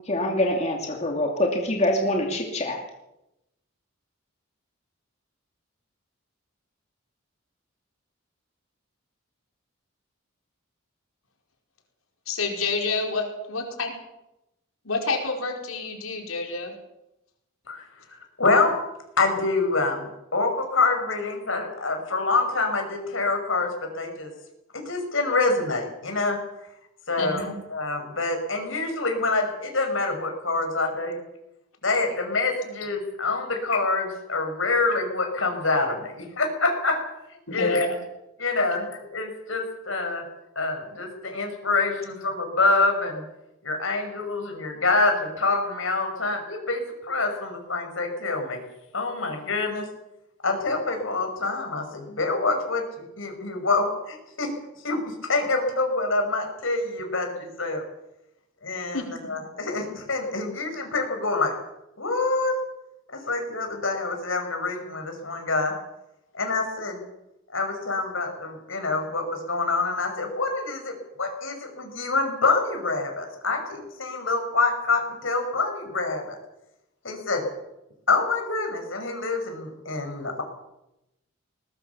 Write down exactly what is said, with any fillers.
Here, I'm going to answer her real quick if you guys want to chit chat. So Jojo, what what type what type of work do you do, Jojo? Well, I do um, oracle card readings. I, uh, for a long time, I did tarot cards, but they just it just didn't resonate, you know. So, mm-hmm. uh, but and usually when I it doesn't matter what cards I do, they the messages on the cards are rarely what comes out of me. yeah. You know, it's just uh, uh, just the inspiration from above, and your angels and your guides are talking to me all the time. You'd be surprised some of the things they tell me. Oh my goodness. I tell people all the time, I say, you better watch what you, you, you walk. you, you can't never tell what I might tell you about yourself. And, uh, and, and usually people go like, what? That's like the other day I was having a reading with this one guy, and I said, I was telling about the, you know, what was going on, and I said, what is it, what is it with you and bunny rabbits? I keep seeing little white cottontail bunny rabbits. He said, oh my goodness, and he lives in, in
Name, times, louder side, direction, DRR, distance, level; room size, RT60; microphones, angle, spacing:
voice 1, 0.1-2.8, left 1 dB, 30° left, 2 dB, 2.5 m, -25 dB
voice 2, 12.3-13.9 14.8-16.7 27.2-27.5 37.5-37.9 58.9-59.3, left 3 dB, 90° left, 2 dB, 4.7 m, -28 dB
voice 3, 17.7-18.7 19.2-24.3 24.7-26.4 27.1-31.2 31.8-37.0 37.5-37.9 38.4-40.3 40.6-43.2 43.6-48.6 48.9-49.9 50.4-54.5 54.8-57.8 58.6-61.5 62.0-62.5 63.1-65.7 66.3-67.0 67.5-76.4 77.0-77.4 78.1-80.4, left 3 dB, 70° left, 4 dB, 5.9 m, -26 dB
21.0 x 20.0 x 7.1 m, 0.90 s
head